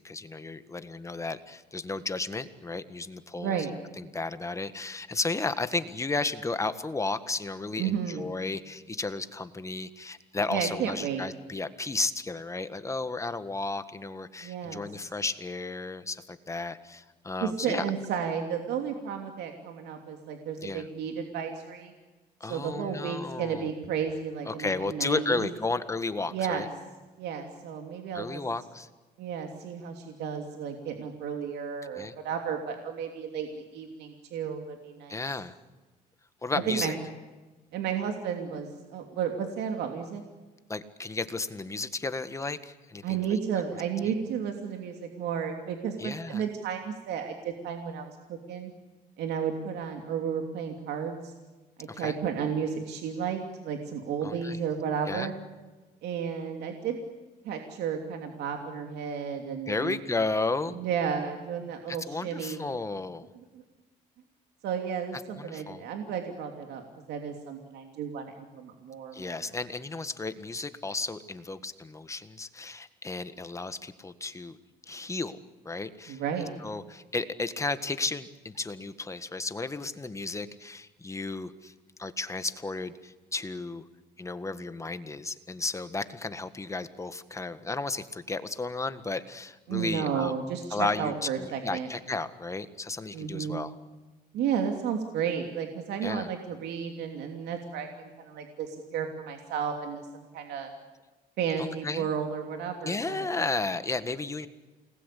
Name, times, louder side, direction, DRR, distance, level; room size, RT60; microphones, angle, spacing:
voice 1, 0.0-3.7 4.0-17.8 20.6-20.9 22.4-23.7 24.5-26.7 28.1-28.9 32.0-32.1 35.1-35.6 36.4-37.0 40.7-43.4 44.0-44.1 46.0-46.4 51.9-52.2 54.2-54.6 55.1-55.3 59.7-60.8 61.9-63.3 65.4-65.8 69.1-74.6 74.9-75.4 75.7-76.2 76.6-81.7 82.0-83.8 84.2-90.3 90.7-93.7 96.0-96.3 101.6-102.1 102.8-104.5, left 3 dB, 15° left, 11 dB, 1.7 m, -33 dB
voice 2, 3.4-3.7 7.8-8.3 10.5-11.3 14.4-14.8 17.4-21.9 22.5-25.5 26.3-26.6 27.2-28.4 29.2-35.2 36.5-37.0 37.7-40.2 43.0-48.7 49.2-51.3 51.8-55.4 56.0-57.0 57.4-60.0 60.7-62.6 63.5-63.6 64.6-66.8 67.1-69.5 76.1-76.5 89.7-91.9 93.1-93.6 94.3-100.7 101.4-103.3, right 7 dB, 80° right, 4 dB, 3.0 m, -33 dB
29.5 x 20.5 x 8.5 m, 1.2 s
cardioid pair, 110°, 17 cm